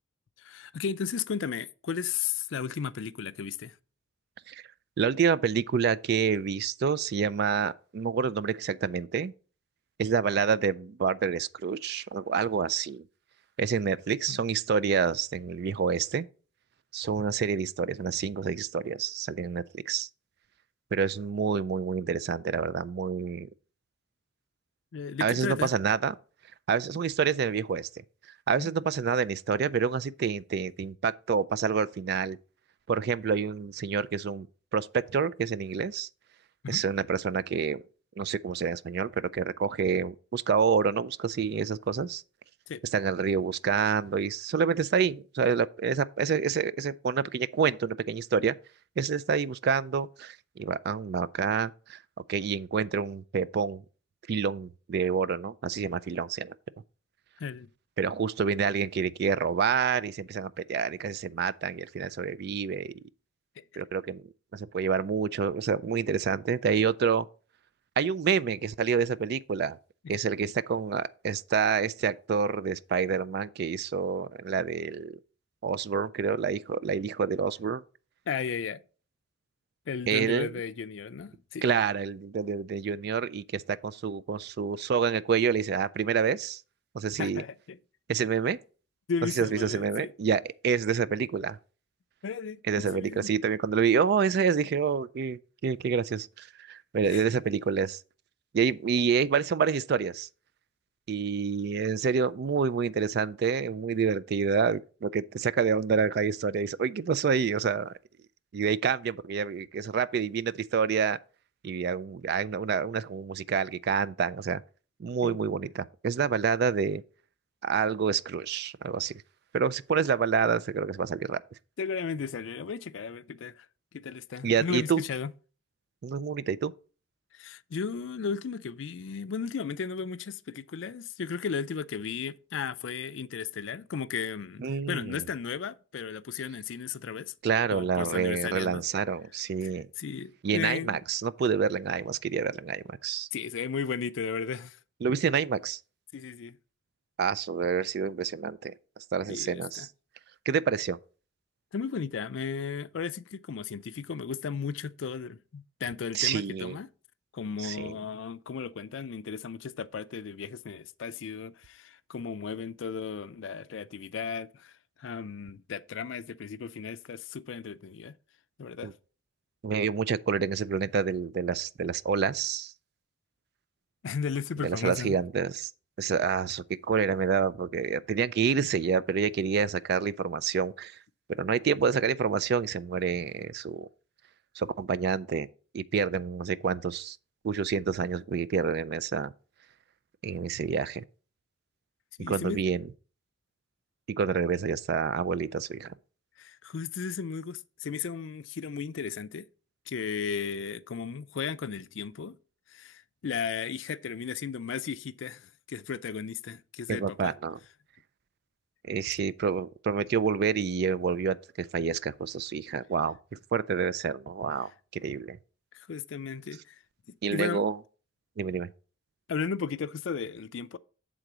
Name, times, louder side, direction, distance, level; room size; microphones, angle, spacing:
voice 1, 0.4-3.7 14.3-14.4 24.9-25.7 28.6-28.7 36.6-36.8 42.7-42.8 57.4-57.7 63.6-63.7 70.0-70.2 78.3-78.8 79.9-81.6 87.2-87.8 89.1-90.1 92.2-93.3 97.1-97.2 115.2-115.4 121.8-123.7 123.9-125.3 127.3-134.6 134.9-137.3 137.7-138.8 139.6-139.7 140.0-141.0 143.3-144.8 146.1-146.6 149.3-149.9 151.7-156.9 157.3-164.7 165.0-168.1 168.6-168.9 174.0-175.2 192.2-192.6 196.4-199.5 199.9-202.4 202.7-207.3 215.7-216.8 217.3-217.6 219.3-220.8, left 6 dB, 75° left, 0.4 m, -35 dB
voice 2, 5.0-9.3 10.0-13.0 13.6-16.3 16.9-20.1 20.9-23.5 25.2-26.1 26.7-27.9 28.5-32.4 32.9-34.5 34.7-36.1 36.7-37.8 38.2-42.2 42.9-48.5 49.0-52.0 52.3-53.8 54.3-56.5 58.0-62.9 63.8-64.2 64.5-67.3 68.0-69.8 70.1-75.2 75.6-77.8 80.1-80.5 81.6-86.6 86.9-87.4 88.1-88.6 89.4-91.6 92.7-98.0 98.5-100.3 101.1-107.9 108.5-111.2 111.6-114.6 115.0-117.0 117.6-119.1 119.5-121.4 124.4-125.0 126.0-126.7 134.6-135.2 137.4-139.9 140.4-143.3 145.0-145.8 147.2-148.7 149.1-149.9 150.5-151.0 156.1-156.8 157.6-158.0 168.8-168.9 169.6-172.7 174.6-175.7 176.0-181.0 181.3-183.9 184.6-185.5 185.7-187.2 187.4-189.3 190.2-191.0 192.2-192.8 194.2-195.9 206.9-207.6 208.9-213.2 213.5-215.4 217.2-217.8 218.4-218.7, right 6 dB, 55° right, 0.3 m, -28 dB
7.9 x 3.8 x 6.0 m
head